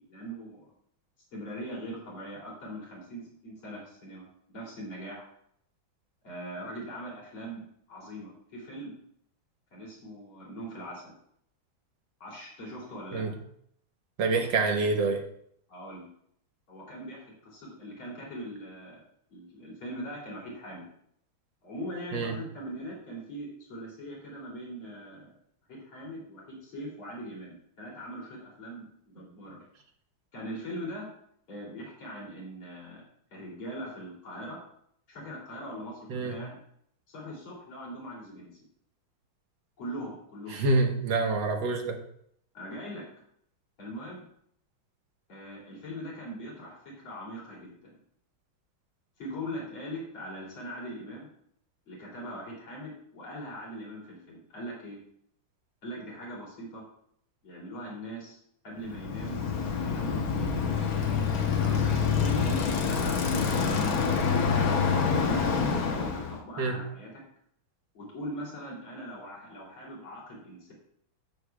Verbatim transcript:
لانه استمراريه غير طبيعيه، اكتر من خمسين ستين سنه في السينما، نفس النجاح. آه، الراجل ده عمل افلام عظيمه. في فيلم كان اسمه النوم في العسل، معرفش انت شفته ولا لا. مم. ده بيحكي عن ايه طيب؟ اقول لك. هو كان بيحكي قصته، اللي كان كاتب ال- ال- الفيلم ده كان وحيد حامد. عموما يعني فتره مم. الثمانينات كان في ثلاثيه كده ما بين آه، وحيد حامد، وحيد سيف، وعادل امام. ثلاثه عملوا شويه افلام جباره. كان الفيلم ده آه، بيحكي عن ان آه، رجاله في القاهره، مش فاكر القاهره ولا مصر كلها مم. يعني، صحي الصبح لو عندهم عجز جنسي، كلهم كلهم. لا ما اعرفوش ده. انا جاي لك. المهم، آه، الفيلم ده كان بيطرح فكره عميقه جدا. في جمله اتقالت على لسان عادل امام، اللي كتبها وحيد حامد وقالها عادل امام في الفيلم. قال لك ايه؟ قال لك دي حاجه بسيطه بيعملوها الناس قبل ما يناموا وتطبقها وتطبقها على مم. حياتك، وتقول مثلا انا لو ع- لو حابب اعاقب انسان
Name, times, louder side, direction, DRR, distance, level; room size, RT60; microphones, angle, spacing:
voice 1, 0.1-0.7 1.3-4.3 4.5-5.3 6.2-8.9 9.7-11.1 12.2-13.2 14.3-14.6 15.7-16.1 16.7-19.0 19.3-20.8 21.6-25.3 25.7-29.6 30.3-31.1 31.5-33.0 33.3-34.6 35.1-36.6 37.1-38.5 39.8-40.6 42.5-43.0 43.8-44.2 45.3-47.9 49.2-51.3 51.9-55.0 55.8-56.8 57.4-58.4 58.6-59.4 59.8-60.6 61.6-64.3 64.6-65.4 65.8-67.2 67.9-70.7, equal, 75° left, -5 dB, 3.9 m, -41 dB
voice 2, 14.2-15.2 22.1-22.4 36.1-36.3 40.5-42.0 66.6-66.8, right 3 dB, 65° right, 3 dB, 1.8 m, -26 dB
Bicycle, 58.8-66.4, left 6 dB, 55° left, 1.3 m, -27 dB
16.0 x 6.6 x 2.3 m, 0.69 s
omnidirectional pair, 2.3 m